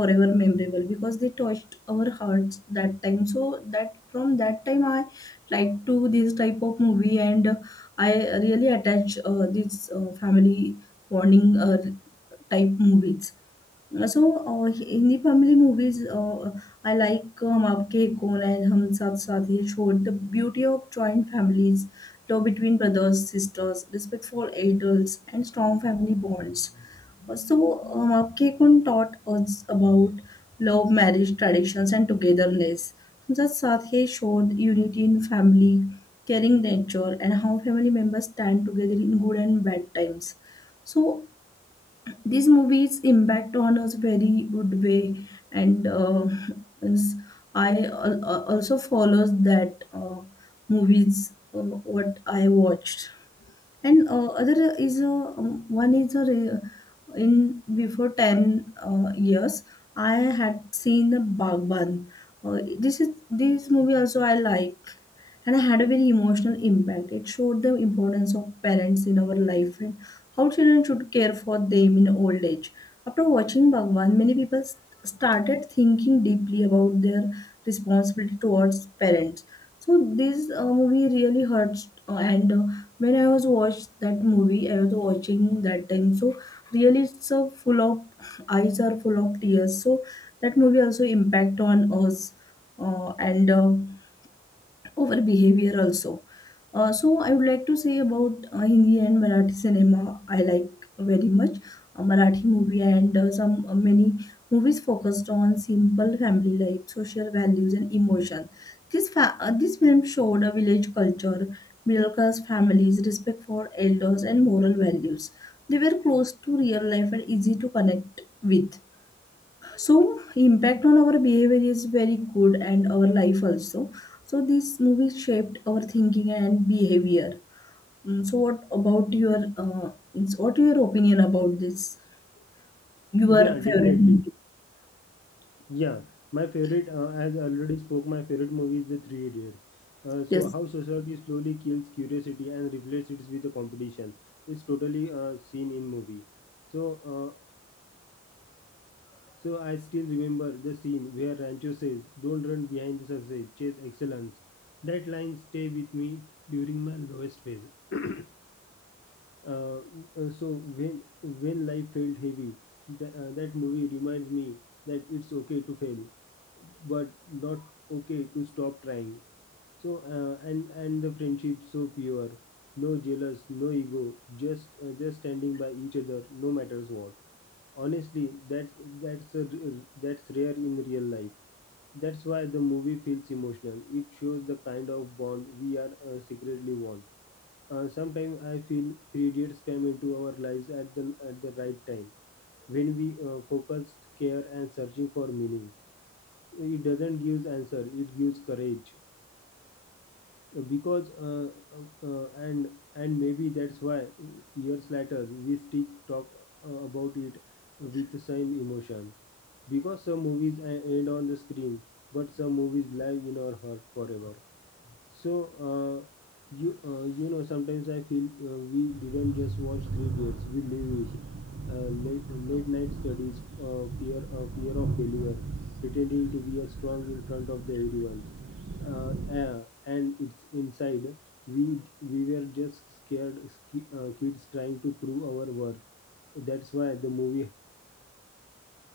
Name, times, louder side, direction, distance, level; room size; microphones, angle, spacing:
voice 1, 0.0-1.6 1.9-10.8 11.1-12.0 12.5-13.3 13.9-26.7 27.3-30.3 30.6-32.8 33.3-36.0 36.3-40.3 40.9-41.3 42.1-50.3 50.7-51.3 51.5-53.1 53.8-56.7 57.1-59.6 60.0-62.1 62.4-64.7 65.5-70.1 70.4-74.7 75.2-79.4 79.9-92.3 92.8-94.0 95.0-96.2 96.7-111.6 111.9-118.1 118.4-118.8 119.6-127.4 128.0-131.9 133.1-134.2 140.3-140.5, left 2 dB, 20° left, 0.3 m, -22 dB
voice 2, 27.2-28.1 133.2-134.2 135.7-139.6 140.0-144.1 144.5-146.2 146.7-147.4 149.4-154.4 154.8-158.3 159.4-162.6 162.9-164.6 164.9-166.1 166.6-169.2 169.8-172.4 172.8-177.1 177.7-181.3 181.9-187.0 187.7-192.1 192.7-195.7 196.5-198.8 200.5-207.4 207.8-209.1 209.7-211.8 212.1-214.4 215.1-216.1 216.5-221.1 221.7-225.4 225.8-228.3 228.8-231.2 231.5-235.8 236.3-237.5, left 4 dB, 65° left, 0.6 m, -32 dB
sound 1, 218.9-229.6, right 3 dB, 75° right, 0.6 m, -36 dB
8.7 x 5.2 x 3.4 m
head